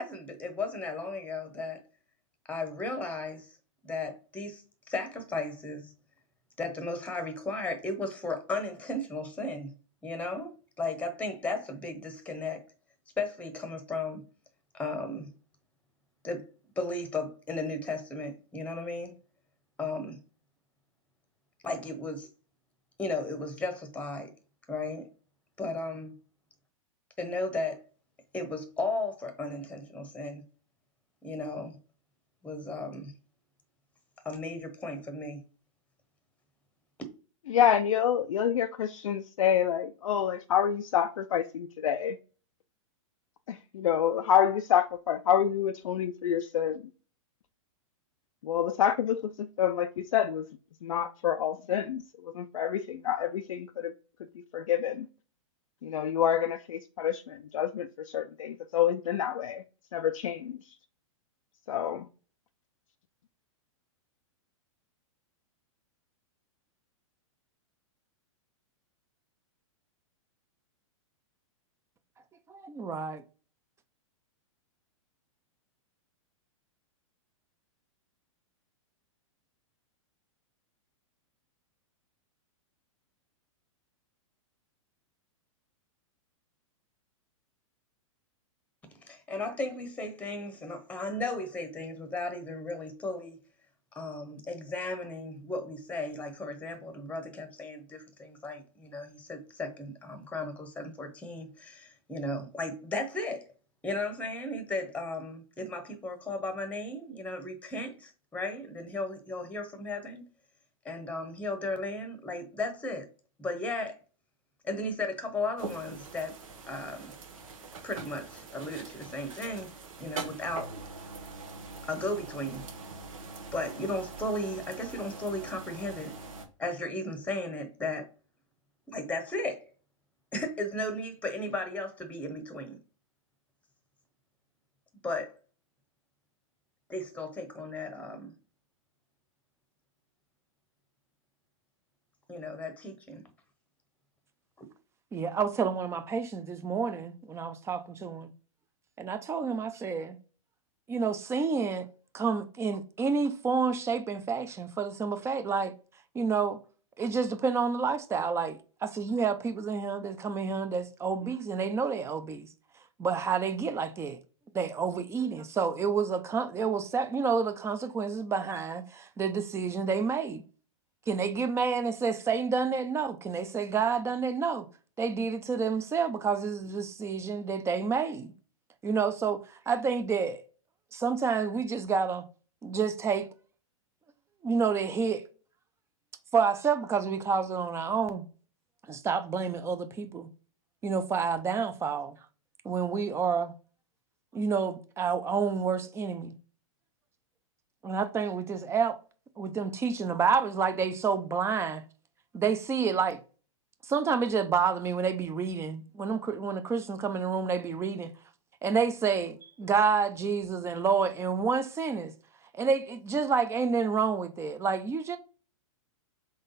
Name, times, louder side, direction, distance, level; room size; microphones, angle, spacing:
voice 1, 0.0-1.8 2.5-3.5 3.8-5.9 6.6-9.7 10.0-12.6 13.2-14.2 14.7-15.3 16.2-16.4 16.8-19.1 19.8-20.2 21.6-22.3 23.0-24.3 24.7-25.1 25.6-26.1 27.2-27.8 28.3-30.4 31.2-31.8 32.4-33.1 34.2-35.4 89.0-93.4 93.9-103.5 103.8-110.2 110.8-113.1 113.4-114.0 114.6-116.4 116.7-117.1 117.8-119.7 120.0-120.7 121.9-122.6 123.5-126.1 126.6-128.1 128.9-129.7 130.3-132.8 135.0-135.3 136.9-138.3 142.3-143.2, left 2 dB, 10° left, 0.9 m, -35 dB
voice 2, 37.5-42.2 43.5-46.8 48.4-50.5 50.8-53.9 54.5-55.1 55.8-59.6 59.9-60.6 61.7-62.1, left 9 dB, 75° left, 0.4 m, -27 dB
voice 3, 72.5-73.2 145.1-148.3 149.0-150.2 150.9-151.9 152.1-155.7 156.1-156.6 157.0-162.5 163.0-164.2 164.5-170.4 171.1-174.7 175.0-178.3 178.8-180.4 180.9-182.3 182.6-183.3 184.4-185.2 186.3-188.2 188.9-190.3 190.8-192.2 192.6-193.5 194.3-196.3 197.8-199.0 199.4-201.8 202.3-203.2 203.8-208.1 208.6-212.1 212.6-215.2, right 5 dB, 15° right, 0.5 m, -29 dB
sound 1, 115.6-126.5, right 3 dB, 75° right, 1.0 m, -43 dB
3.8 x 3.1 x 4.1 m
hypercardioid pair, 110°, 17 cm